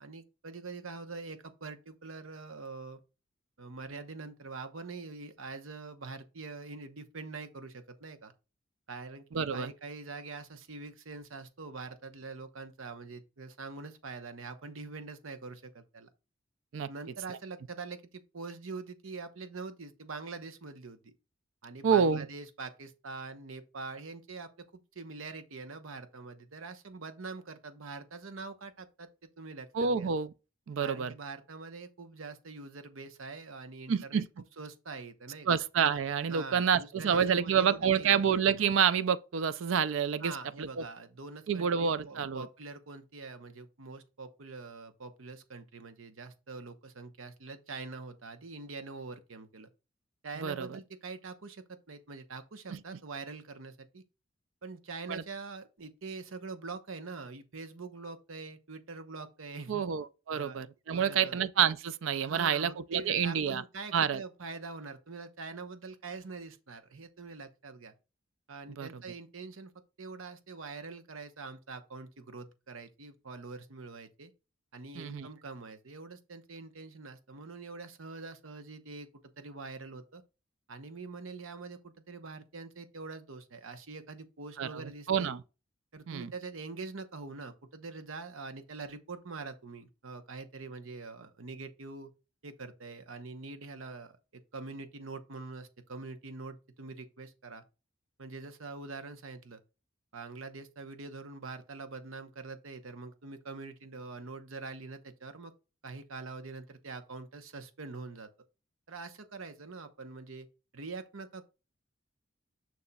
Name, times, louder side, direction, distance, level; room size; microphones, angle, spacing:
voice 1, 0.0-3.0 3.6-8.3 8.9-9.2 9.5-16.1 16.9-21.1 21.6-29.1 29.4-30.1 30.8-34.2 34.6-35.6 36.3-38.2 40.2-49.7 50.2-54.0 54.6-59.8 60.3-61.4 62.2-67.9 68.5-69.7 70.0-74.3 74.7-80.2 80.7-85.3 85.9-92.1 92.4-97.6 98.2-99.6 100.1-105.5 105.8-108.3 108.9-110.5 110.7-111.5, right 4 dB, 90° right, 1.0 m, -44 dB
voice 2, 9.3-9.7 16.7-16.9 21.8-22.3 29.7-30.3 30.7-31.1 33.9-34.2 35.5-40.3 40.6-40.7 41.5-42.5 50.4-50.8 52.7-52.8 55.1-55.2 59.7-63.6 63.9-64.2 68.8-68.9 75.0-75.3 84.6-84.8 85.1-85.4 86.1-86.3, right 7 dB, 75° right, 0.4 m, -28 dB
6.8 x 6.4 x 2.3 m
head